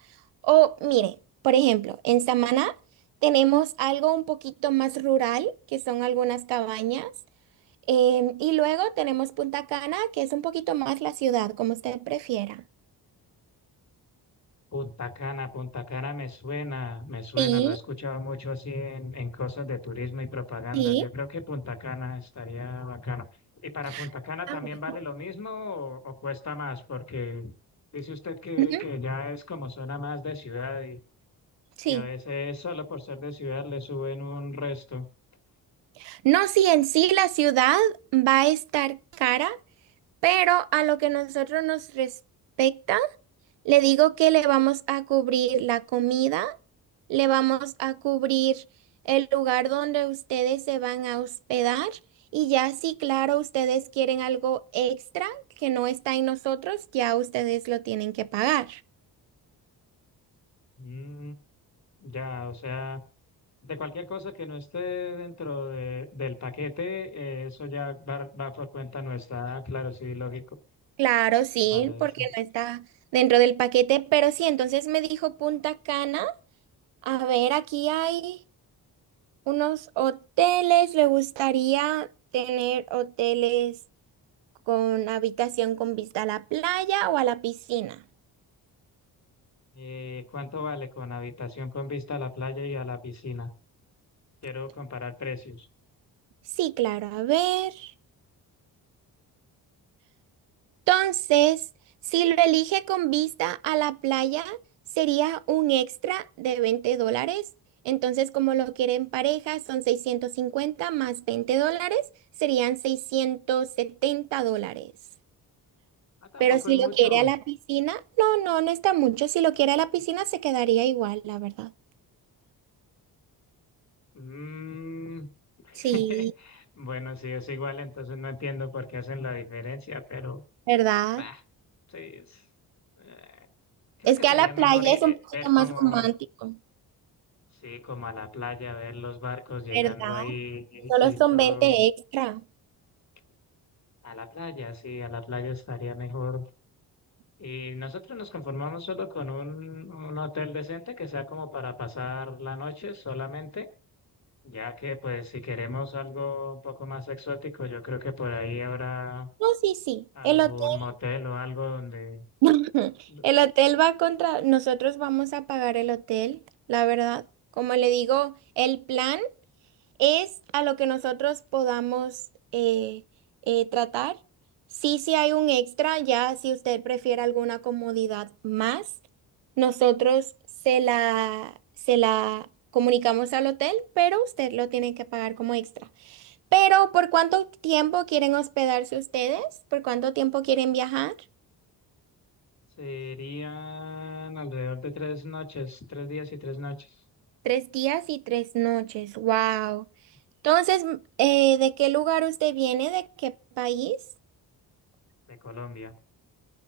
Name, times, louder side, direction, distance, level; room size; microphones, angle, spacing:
voice 1, 0.4-1.2 1.4-2.7 3.2-7.1 7.9-12.6 17.4-17.8 20.7-21.1 23.9-24.1 24.5-24.6 28.6-28.8 31.8-32.1 36.0-39.6 40.2-42.1 42.6-43.1 43.6-46.6 47.1-48.6 49.1-52.0 52.3-58.8 71.0-72.9 73.1-76.3 77.1-78.4 79.5-82.1 82.3-83.8 84.7-88.0 96.6-97.9 100.9-101.6 102.1-104.6 105.0-107.5 107.8-112.1 112.4-114.9 116.4-121.7 125.8-126.3 130.7-131.3 134.0-135.1 135.4-136.6 139.7-140.4 140.9-142.4 159.4-160.8 162.4-166.4 166.7-167.3 167.6-169.3 170.0-172.2 172.5-173.0 173.5-174.2 174.8-178.8 179.6-180.3 180.7-181.5 181.9-182.5 182.7-185.7 186.1-186.2 186.5-191.2 197.4-199.8 200.4-204.0, right 14 dB, 90° right, 0.6 m, -24 dB
voice 2, 14.7-23.3 23.6-27.5 27.9-31.0 31.8-35.1 60.8-61.3 62.0-63.0 63.6-70.4 71.7-72.3 89.7-93.5 94.4-95.7 116.3-117.3 124.1-125.3 125.6-130.4 131.2-131.4 131.9-132.4 133.0-133.5 134.0-136.1 137.6-141.8 144.0-146.5 147.4-153.7 154.4-159.3 160.2-162.2 163.1-163.2 192.8-196.9 205.3-205.9, left 4 dB, 40° left, 2.8 m, -35 dB
25.5 x 10.5 x 2.7 m
cardioid pair, 75°, 41 cm